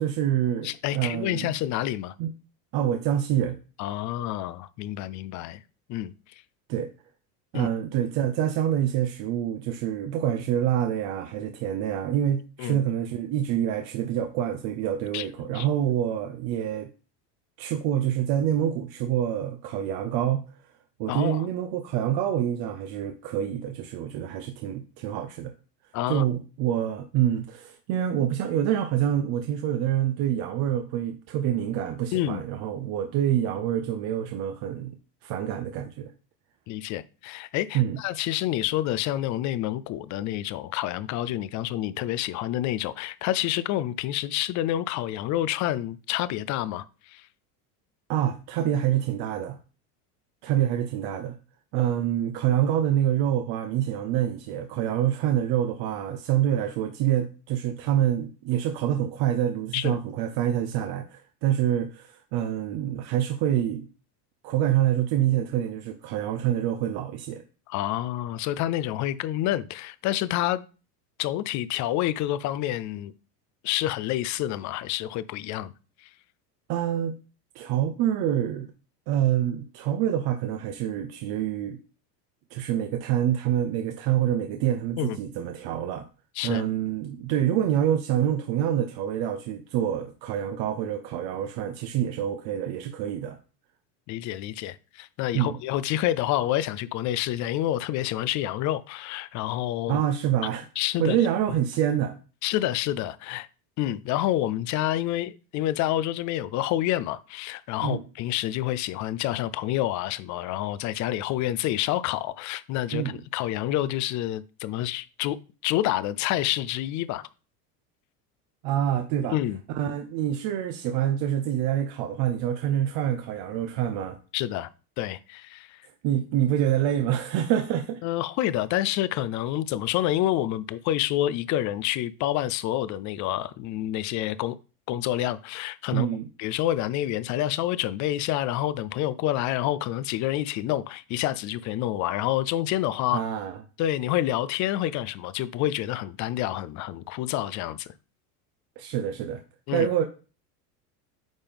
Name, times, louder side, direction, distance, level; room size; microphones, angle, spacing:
voice 1, 0.0-1.5 2.2-2.3 2.7-3.6 6.7-6.9 7.5-16.9 17.6-20.6 21.0-25.5 26.1-34.9 35.2-36.1 37.7-38.0 48.1-49.6 50.4-51.4 51.7-63.9 64.4-67.4 76.7-77.2 77.5-78.7 79.1-81.8 82.5-86.1 86.4-93.4 95.3-95.6 99.9-100.7 101.0-102.2 107.8-108.0 112.9-113.2 118.6-119.4 119.7-124.2 126.0-128.0 135.9-136.3 143.1-143.6 148.8-149.4 149.7-150.0, right 10 dB, 50° right, 0.8 m, -26 dB
voice 2, 0.6-2.1 3.8-5.6 5.9-6.1 7.5-7.7 12.6-12.8 15.1-15.3 15.5-15.7 21.1-21.4 25.9-26.3 32.1-32.4 36.7-47.3 59.7-60.0 67.7-70.6 71.2-73.1 73.6-75.7 76.0-76.1 85.0-85.2 86.4-86.6 94.1-100.0 100.8-101.2 102.4-103.5 103.8-117.3 119.3-119.6 124.3-124.7 125.0-125.8 128.0-134.6 134.9-136.1 136.4-143.2 143.8-147.9 149.7-149.9, left 13 dB, 40° left, 0.5 m, -28 dB
9.0 x 3.6 x 3.5 m
hypercardioid pair, 95°, 48 cm